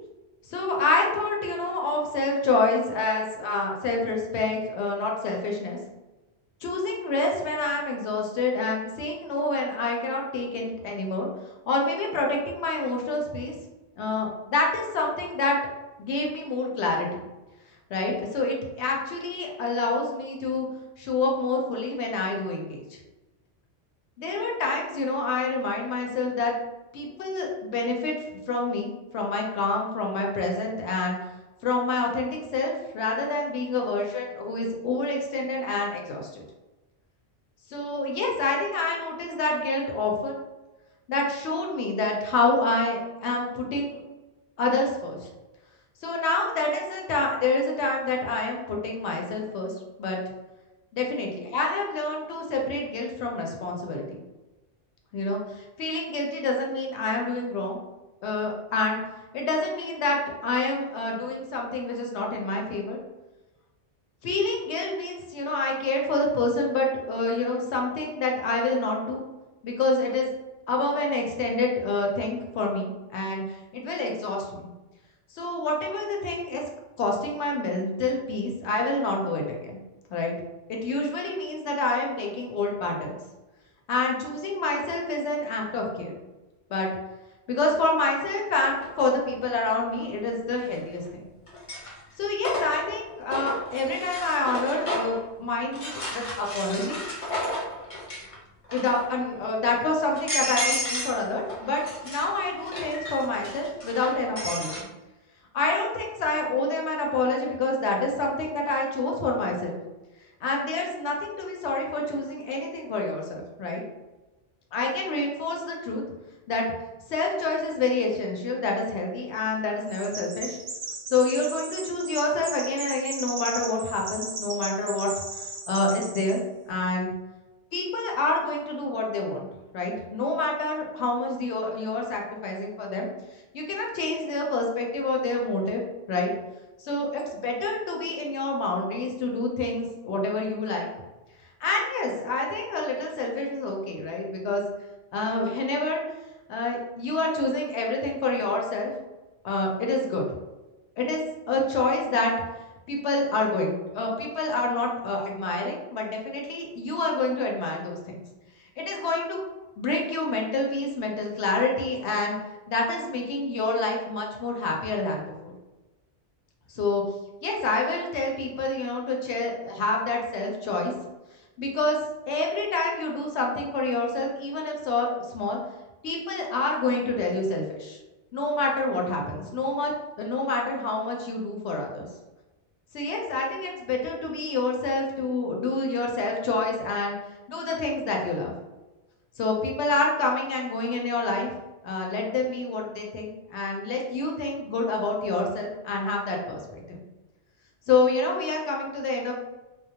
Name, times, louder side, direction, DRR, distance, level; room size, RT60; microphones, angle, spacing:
voice 1, 0.5-5.8 6.6-11.3 11.7-13.6 14.0-15.6 16.0-17.2 17.9-20.7 21.0-23.0 24.2-26.5 26.9-28.2 28.5-31.2 31.6-36.4 37.7-40.3 41.1-44.0 44.6-45.3 46.0-49.7 50.0-50.2 50.9-54.0 55.1-57.8 58.2-59.0 59.3-63.0 64.2-69.2 69.6-70.3 70.7-73.4 73.7-74.5 75.3-76.6 77.0-79.8 80.1-80.3 80.7-83.2 83.9-86.2 86.7-86.9 87.5-91.2 92.2-97.0 98.7-104.8 105.5-109.8 110.4-113.8 114.7-116.0 116.5-116.6 117.1-120.6 121.1-126.4 126.7-127.1 127.7-129.5 129.7-133.1 133.5-135.8 136.1-136.3 136.8-140.9 141.6-144.6 145.1-146.0 146.5-148.9 149.4-150.2 151.0-152.3 152.9-158.2 158.8-159.4 159.8-162.4 162.7-165.5 166.7-167.0 167.4-170.9 171.6-172.0 172.3-175.6 176.0-178.0 178.3-179.9 180.2-182.1 182.9-187.2 187.5-188.5 189.4-191.5 191.8-197.0 197.9-199.3, left 3 dB, 75° left, 0 dB, 0.9 m, -27 dB
sound 1, 88.8-88.9 90.6-91.1 91.5-95.2 95.7-98.3 98.6-99.1 99.7-99.8 100.1-101.2 101.5-104.8, left 1 dB, 40° left, 0.6 m, -32 dB
Chirp tweet, 119.9-126.4, right 3 dB, 65° right, 0.7 m, -36 dB
2.2 x 2.0 x 2.7 m, 1.1 s
omnidirectional pair, 1.2 m